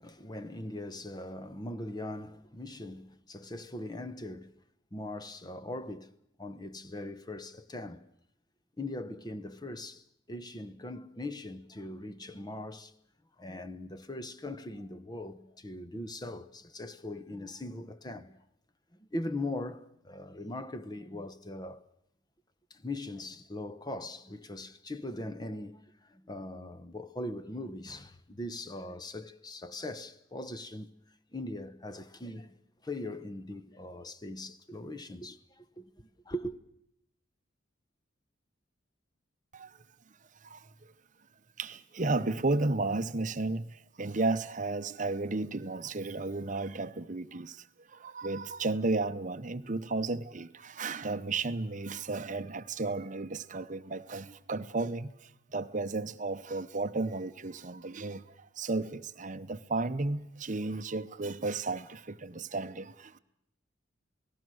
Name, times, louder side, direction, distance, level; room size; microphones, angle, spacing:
voice 1, 0.0-4.5 4.9-6.1 6.4-8.0 8.8-12.9 13.4-18.4 19.0-21.8 22.7-30.9 31.3-32.6 32.8-36.5, left 1 dB, 20° left, 0.9 m, -40 dB
voice 2, 41.6-58.2 58.6-63.2, right 3 dB, 40° right, 0.8 m, -33 dB
28.0 x 18.5 x 6.3 m
head